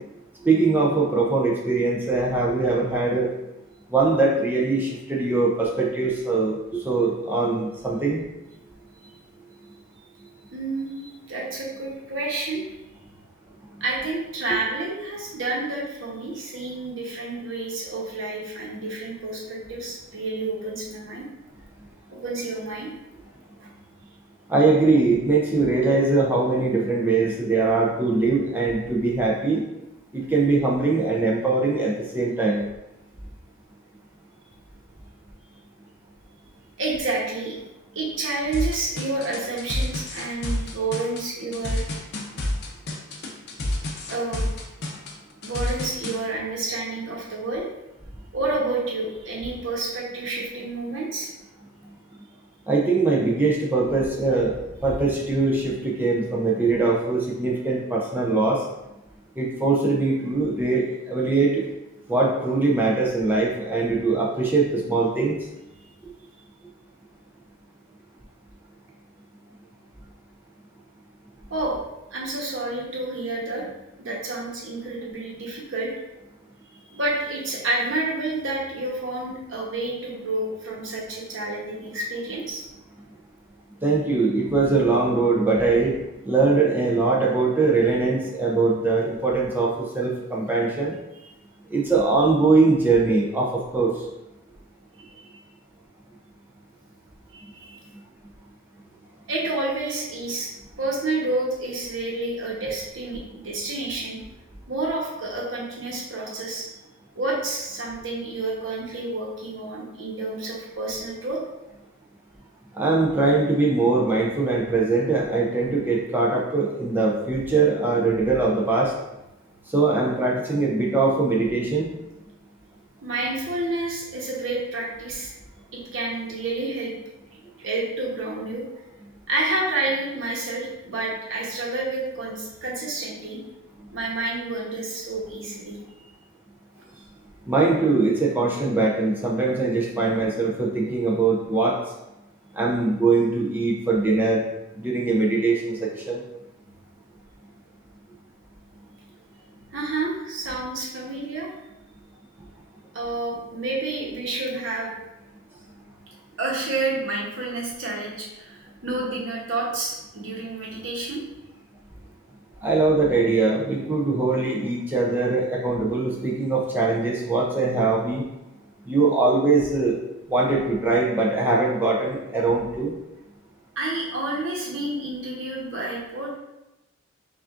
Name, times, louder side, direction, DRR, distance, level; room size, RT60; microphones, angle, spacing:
voice 1, 0.4-3.3 3.9-8.2 24.5-29.6 30.1-32.7 52.7-58.6 59.4-61.6 62.1-65.4 83.8-85.9 86.2-90.9 91.7-93.9 112.7-118.9 119.7-121.9 137.5-141.8 142.5-144.4 144.8-146.2 162.6-168.2 168.9-170.0 170.3-172.9, right 3 dB, 10° right, -3 dB, 0.4 m, -22 dB
voice 2, 10.5-12.6 13.8-21.3 22.1-22.9 36.8-37.6 37.9-41.8 44.1-44.5 45.4-47.7 48.3-51.3 71.5-71.8 72.1-73.7 74.0-75.9 76.7-82.6 95.0-95.4 97.3-97.8 99.3-100.5 100.8-104.2 104.7-106.7 107.1-111.4 123.0-125.3 125.7-126.9 127.6-128.6 129.3-133.4 133.9-135.8 149.7-151.5 152.9-154.9 156.4-161.2 173.8-176.4, right 2 dB, 70° right, -3 dB, 1.0 m, -29 dB
sound 1, 38.5-46.2, left 1 dB, 55° left, 0.6 m, -28 dB
5.8 x 2.5 x 2.4 m, 0.94 s
head